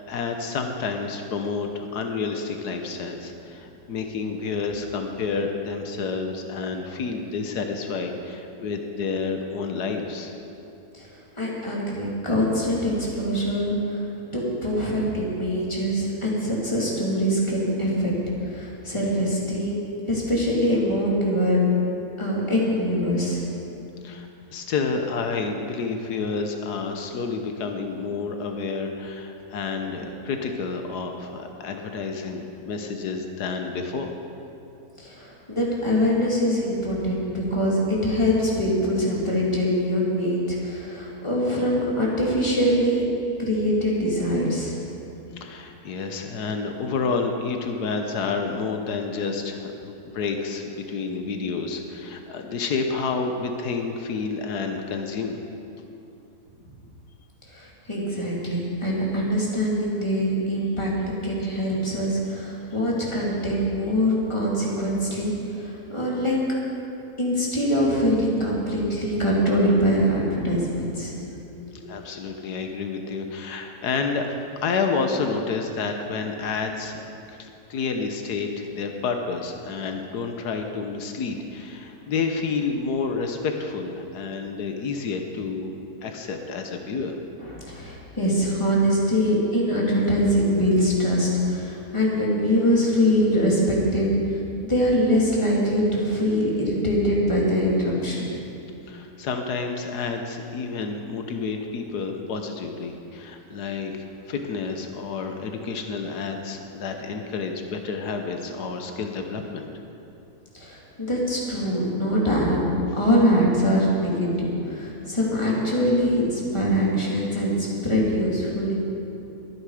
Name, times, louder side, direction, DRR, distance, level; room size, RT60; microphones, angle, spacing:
voice 1, 0.1-10.4 24.0-34.1 45.4-55.4 71.7-74.3 74.6-85.7 86.0-87.1 98.9-104.0 104.3-109.7, left 4 dB, 85° left, 4 dB, 1.5 m, -29 dB
voice 2, 11.4-14.0 14.3-18.1 18.5-19.8 20.1-21.6 22.2-23.4 35.0-43.0 43.4-44.8 57.5-60.9 61.2-66.4 67.2-71.1 87.6-94.1 94.6-98.3 110.5-112.6 113.0-118.8, equal, 20° left, -4 dB, 2.9 m, -23 dB
22.5 x 9.6 x 4.9 m, 2.8 s
omnidirectional pair, 1.7 m